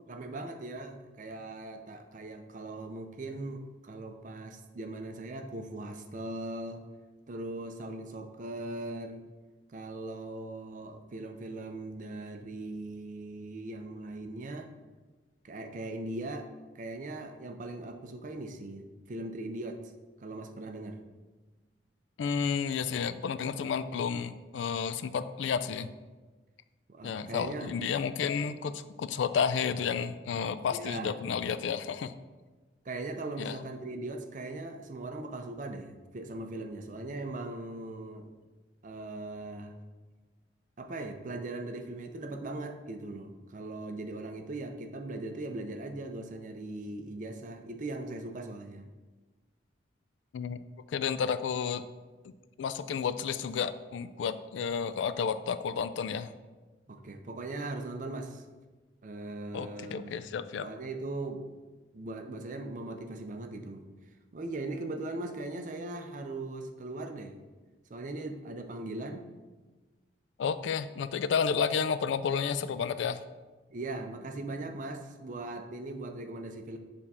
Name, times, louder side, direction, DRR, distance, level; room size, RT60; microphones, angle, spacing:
voice 1, 0.1-6.8 7.3-9.2 9.7-14.7 15.4-16.5 16.7-19.9 20.2-21.0 26.9-27.7 30.6-31.3 32.8-38.3 38.8-39.8 40.8-48.9 56.9-58.4 59.0-60.2 60.6-61.5 61.9-63.9 64.3-67.4 67.9-69.3 73.7-76.8, right 2 dB, 45° right, 6 dB, 0.5 m, -39 dB
voice 2, 22.2-25.9 27.0-32.1 33.4-33.5 50.3-50.6 50.9-51.8 52.2-52.3 52.6-56.3 59.5-60.7 70.4-73.2, left 6 dB, 85° left, 13 dB, 0.3 m, -31 dB
7.1 x 3.5 x 4.2 m, 1.3 s
head